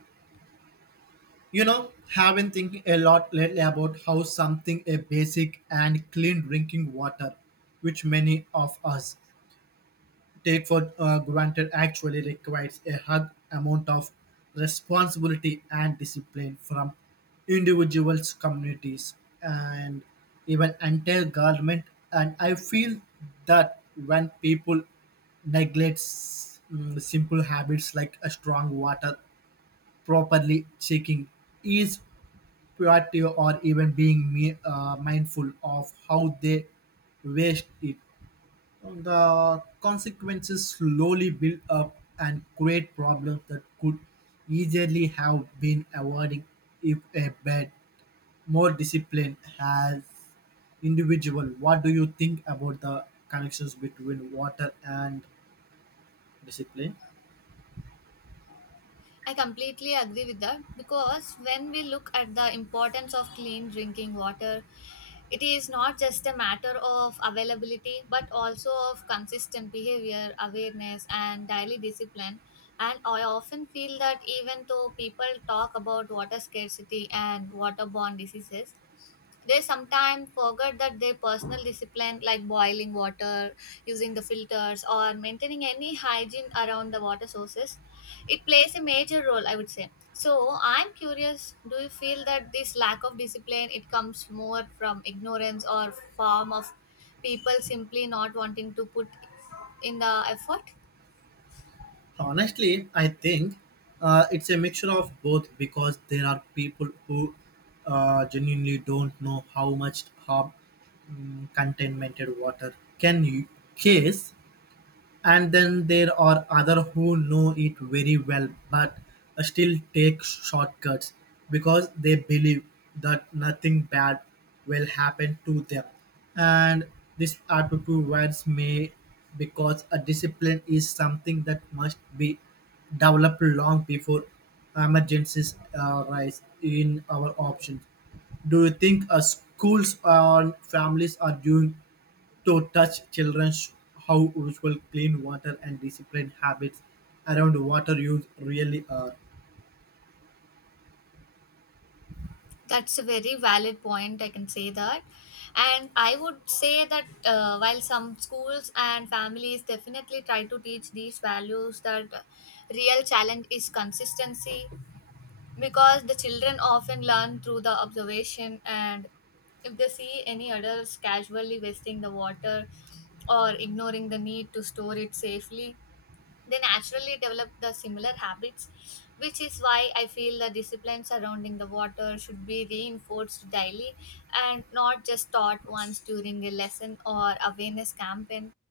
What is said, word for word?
You know, have been thinking a lot lately about how something a basic and clean drinking water, which many of us take for uh, granted, actually requires a hug amount of responsibility and discipline from individuals, communities, and even entire government. And I feel that when people neglect s- mm, simple habits like a strong water, properly checking is purity or even being me, uh, mindful of how they waste it. The consequences slowly build up and create problems that could easily have been avoided if a bit more discipline has individual. What do you think about the connections between water and discipline? I completely agree with that because when we look at the importance of clean drinking water, it is not just a matter of availability but also of consistent behavior, awareness, and daily discipline. And I often feel that even though people talk about water scarcity and waterborne diseases, they sometimes forget that their personal discipline, like boiling water, using the filters, or maintaining any hygiene around the water sources, it plays a major role, I would say. So I'm curious, do you feel that this lack of discipline it comes more from ignorance or form of people simply not wanting to put in the effort? Honestly, I think uh, it's a mixture of both because there are people who uh, genuinely don't know how much harm mm, contaminated water can you case, and then there are other who know it very well but uh, still take shortcuts because they believe that nothing bad will happen to them. And this attitude words me because a discipline is something that must be developed long before emergencies uh, rise in our options. Do you think uh, schools and families are doing to touch children how usual clean water and disciplined habits around water use really are? That's a very valid point, I can say that. And I would say that uh, while some schools and families definitely try to teach these values, that uh, real challenge is consistency because the children often learn through the observation, and if they see any adults casually wasting the water or ignoring the need to store it safely, they naturally develop the similar habits, which is why I feel the discipline surrounding the water should be reinforced daily and not just taught once during a lesson or awareness campaign.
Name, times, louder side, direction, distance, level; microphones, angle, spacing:
voice 1, 1.5-7.3 7.8-9.1 10.4-14.1 14.6-16.9 17.5-19.1 19.4-20.0 20.5-21.8 22.1-23.0 23.5-24.8 25.4-26.1 26.7-29.2 30.1-31.3 31.6-32.0 32.8-36.6 37.2-37.9 38.8-41.9 42.2-44.0 44.5-46.4 46.8-47.7 48.5-50.0 50.8-53.0 53.3-55.2 56.5-56.9 102.2-103.5 104.0-107.3 107.8-110.0 110.3-110.5 111.1-112.7 113.0-113.5 113.8-114.2 115.2-118.9 119.4-121.1 121.5-122.6 123.0-124.2 124.7-125.9 126.4-126.9 127.2-128.9 129.3-132.4 132.9-134.3 134.7-136.4 136.6-137.8 138.4-141.8 142.5-143.7 144.1-146.7 147.3-149.1 164.5-164.6, right 3 dB, 45° right, 1.5 m, -24 dB
voice 2, 59.3-72.4 72.8-78.7 79.5-87.7 88.0-89.9 90.2-96.7 97.2-100.6 101.8-101.9 152.7-164.8 165.5-169.1 169.6-175.7 176.5-178.5 178.8-188.5, left 6 dB, 70° left, 1.0 m, -28 dB
head